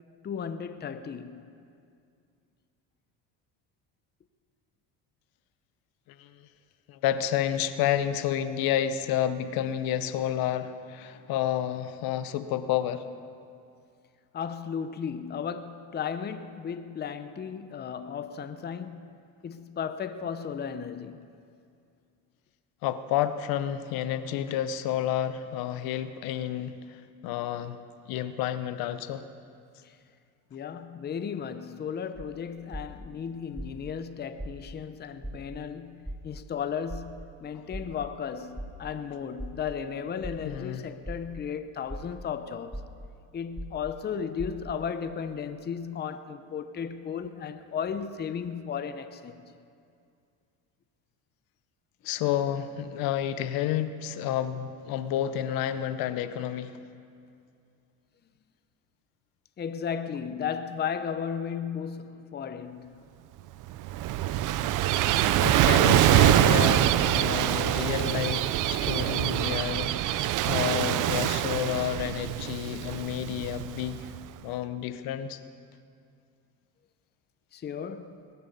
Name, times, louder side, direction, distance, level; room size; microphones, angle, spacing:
voice 1, 0.2-1.4 14.3-19.1 19.4-21.3 29.8-30.0 30.5-42.8 43.3-49.4 59.6-63.0 77.5-78.2, left 7 dB, 25° left, 0.7 m, -35 dB
voice 2, 6.1-6.5 6.9-13.0 22.8-27.8 28.1-29.2 40.4-40.9 52.0-56.8 65.2-74.0 74.4-75.4, left 11 dB, 65° left, 0.9 m, -30 dB
sound 1, 32.2-32.3 32.7-33.1 33.6-33.9 34.4-34.7 35.2-35.6 36.1-36.4 36.9-37.2 37.7-38.1 38.6-38.9 39.4-39.7 40.2-40.6 41.1-41.4 41.9-42.2 42.7-43.1 43.6-43.9 44.4-44.7, right 1 dB, ahead, 0.7 m, -38 dB
Gull seagull / Waves surf, 63.6-74.2, right 12 dB, 55° right, 0.6 m, -24 dB
21.0 x 11.0 x 5.3 m
supercardioid pair, 100°, 38 cm